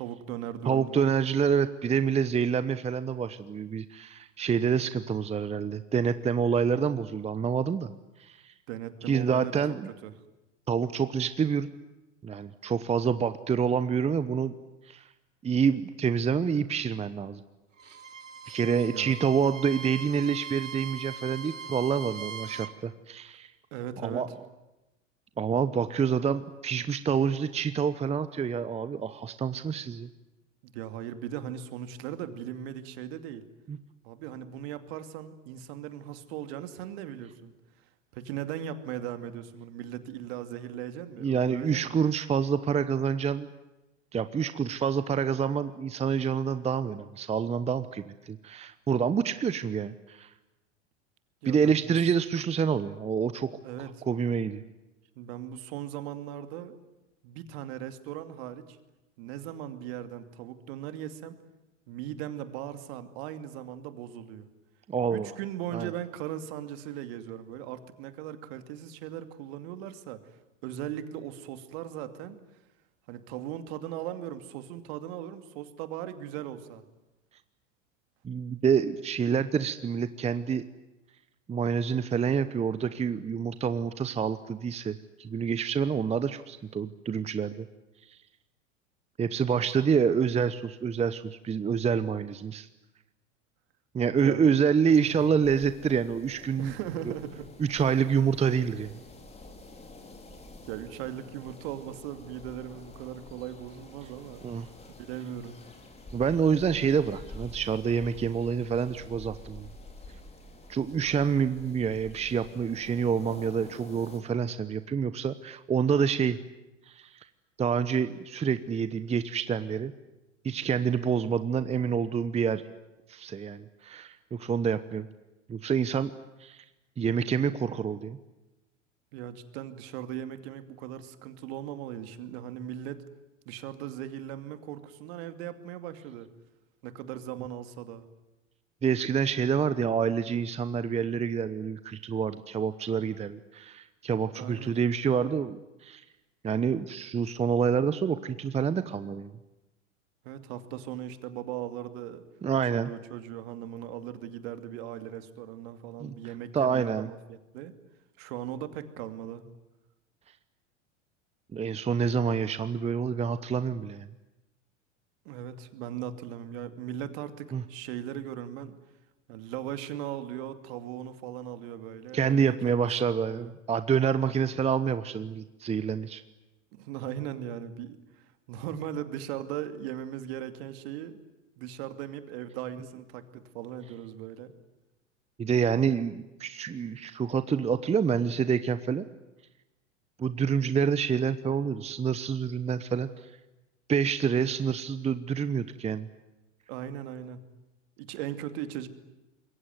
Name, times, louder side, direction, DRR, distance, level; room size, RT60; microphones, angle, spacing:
voice 1, 0.0-1.0 8.7-9.6 10.0-10.1 18.9-19.1 23.7-24.3 30.6-33.4 34.0-37.5 38.1-42.0 51.4-52.0 53.6-53.9 55.2-56.8 57.2-58.8 59.2-61.4 61.9-64.5 65.1-72.4 73.1-76.8 89.5-89.6 94.1-94.6 95.0-95.2 96.6-97.5 100.6-104.5 105.0-105.6 129.1-133.0 133.5-136.3 136.8-138.0 144.4-144.7 150.2-152.2 152.7-157.7 158.2-159.4 165.2-168.8 169.3-173.5 174.2-174.3 176.7-181.2 181.6-184.5 196.7-197.4 198.0-198.9, right 11 dB, 55° right, 9 dB, 2.6 m, -38 dB
voice 2, 0.6-7.9 8.2-8.5 9.1-9.9 10.7-11.7 12.2-14.6 14.9-15.1 15.4-17.4 18.5-23.5 24.0-24.4 25.4-30.1 33.7-33.8 41.2-43.5 44.1-50.3 51.4-53.5 54.1-54.6 64.9-65.3 65.7-65.9 78.2-80.7 81.5-87.7 88.1-88.2 89.2-92.7 93.9-96.7 97.1-97.2 97.6-99.0 104.4-104.7 106.1-109.7 110.7-116.4 116.9-117.2 117.6-119.9 120.4-122.6 123.1-125.1 125.5-126.1 126.4-126.6 127.0-128.2 138.8-146.0 146.4-149.3 152.4-152.9 156.0-156.1 156.5-157.1 161.5-164.1 167.5-167.6 172.1-176.2 185.4-189.1 190.2-193.1 193.9-196.1, right 7 dB, 15° right, 12 dB, 1.0 m, -27 dB
Bowed string instrument, 17.7-22.8, right 6 dB, 85° right, 2.0 m, -41 dB
sound 1, 95.4-114.2, left 2 dB, 15° left, 4.5 m, -48 dB
26.0 x 22.5 x 9.5 m, 1.0 s
hypercardioid pair, 95°, 37 cm